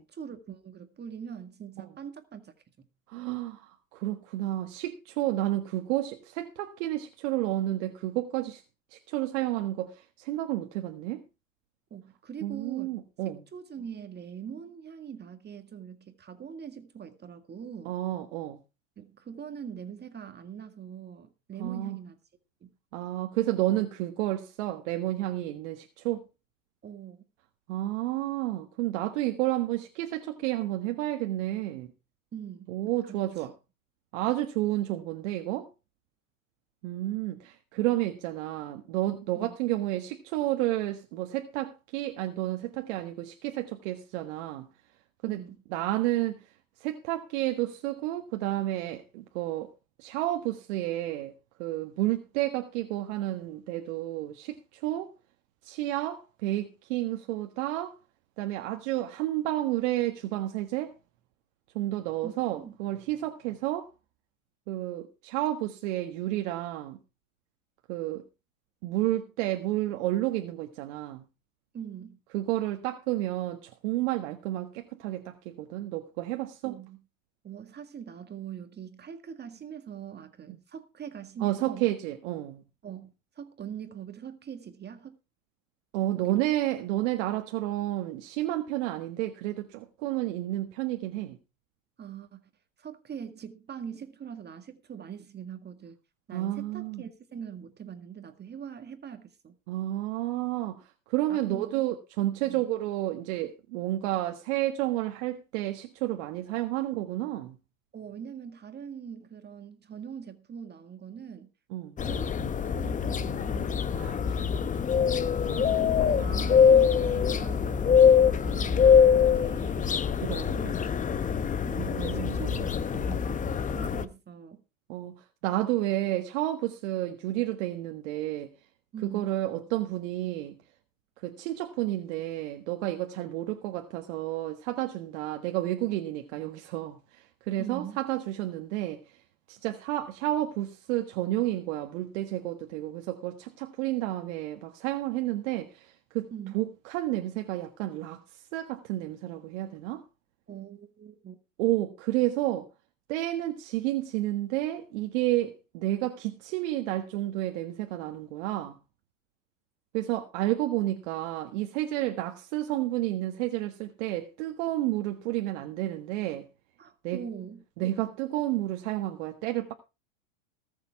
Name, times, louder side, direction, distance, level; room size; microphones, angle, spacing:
voice 1, 0.0-2.9 11.9-13.0 13.3-17.9 19.0-22.2 22.6-22.8 26.8-27.2 32.3-32.7 33.1-33.5 39.4-39.6 45.2-45.6 62.2-62.7 71.7-72.2 76.6-77.0 77.4-81.9 82.8-85.2 86.2-86.5 92.0-92.5 92.8-96.0 96.3-99.6 101.3-101.8 102.4-102.7 107.9-111.5 112.0-113.9 115.5-120.0 120.6-120.9 121.7-124.6 128.9-129.3 137.6-138.0 146.3-146.6 150.5-151.4 166.8-167.6, right 8 dB, 25° right, 1.8 m, -42 dB
voice 2, 3.1-8.6 8.9-11.2 12.4-13.4 17.8-18.6 21.6-22.0 22.9-26.2 27.7-31.9 32.7-33.5 34.1-35.7 36.8-44.7 45.2-45.4 45.7-46.4 46.8-49.7 50.0-51.3 51.6-55.1 55.6-58.0 58.4-60.9 61.7-63.9 64.7-67.0 67.9-68.2 68.8-71.2 72.3-76.8 81.4-82.6 85.9-91.4 96.3-97.0 99.7-107.6 111.7-112.0 113.9-114.7 115.5-115.8 120.2-120.6 121.8-122.4 124.9-128.5 129.0-130.6 131.2-139.2 139.5-146.3 146.5-150.0 151.6-152.7 153.1-158.8 159.9-166.5 167.0-167.2 167.8-169.7, right 15 dB, 60° right, 1.6 m, -31 dB
sound 1, 112.0-124.0, left 7 dB, 20° left, 0.9 m, -24 dB
19.0 x 7.2 x 4.6 m
hypercardioid pair, 100°, 39 cm